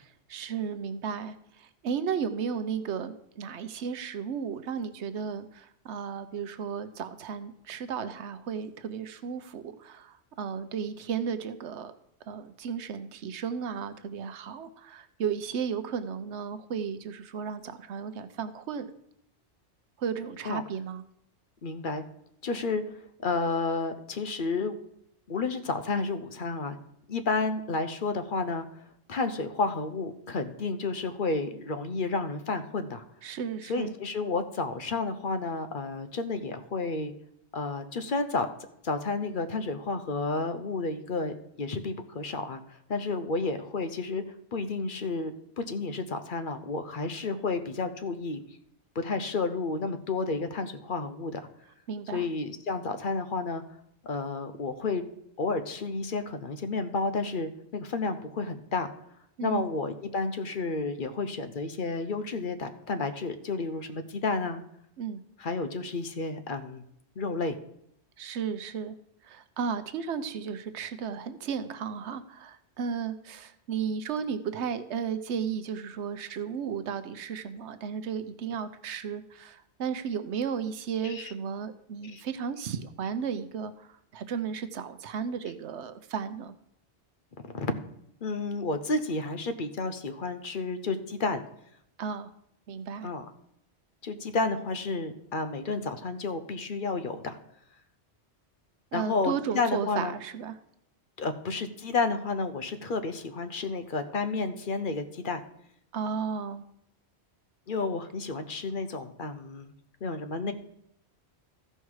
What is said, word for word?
是，明白。诶，那有没有那个哪一些食物让你觉得，呃，比如说早餐吃到它会特别舒服，呃，对一天的这个，呃，精神提升啊特别好，有一些有可能呢，会就是说让早上有点犯困，会有这种差哦，别吗？明白。就是，呃，其实无论是早餐还是午餐啊，一般来说的话呢，碳水化合物肯定就是会容易让人犯困的。所以是是。其实我早上的话呢，呃，真的也会呃，就虽然早早早餐那个碳水化合物的一个也是必不可少啊，但是我也会其实不一定是不仅仅是早餐了，我还是会比较注意，不太摄入那么多的一个碳水化合物的。所明白。以像早餐的话呢，呃，我会偶尔吃一些可能一些面包，但是那个分量不会很大。那么嗯。我一般就是也会选择一些优质的一些胆蛋白质，就例如什么鸡蛋啊，嗯。还有就是一些，嗯，肉类。是是。啊，听上去就是吃得很健康哈。呃，你说你不太，呃，介意就是说食物到底是什么，但是这个一定要吃。但是有没有一些什么你非常喜欢的一个，它专门是早餐的这个饭呢？嗯，我自己还是比较喜欢吃就鸡蛋。啊，明白。啊，就鸡蛋的话是，啊，每顿早餐就必须要有的。然呃，后鸡多种做蛋的话呢法是吧？呃，不是，鸡蛋的话呢，我是特别喜欢吃那个单面煎的一个鸡蛋。哦。因为我很喜欢吃那种，嗯，那种什么那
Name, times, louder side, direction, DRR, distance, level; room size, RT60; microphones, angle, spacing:
voice 1, 0.3-11.9 12.3-18.9 20.0-21.0 33.2-33.9 51.9-52.3 59.4-59.7 65.0-65.2 68.2-68.9 69.2-86.5 92.0-92.3 92.7-93.1 98.9-100.5 105.9-106.6, right 7 dB, 80° right, 12 dB, 1.0 m, -34 dB
voice 2, 21.6-22.0 22.4-22.8 23.2-24.7 25.3-26.8 27.1-28.7 29.1-33.0 33.7-37.1 37.5-38.5 38.8-42.6 42.9-44.2 44.5-48.4 48.9-51.5 52.1-53.6 54.0-55.0 55.4-58.9 59.4-64.6 65.4-66.8 67.2-67.5 81.0-81.3 82.1-82.2 87.4-87.7 88.2-91.4 93.0-93.3 94.0-97.4 98.9-100.2 101.2-105.4 107.7-109.7 110.0-110.5, left 3 dB, 50° left, 9 dB, 0.8 m, -31 dB
14.5 x 5.6 x 4.7 m, 0.75 s
omnidirectional pair, 1.2 m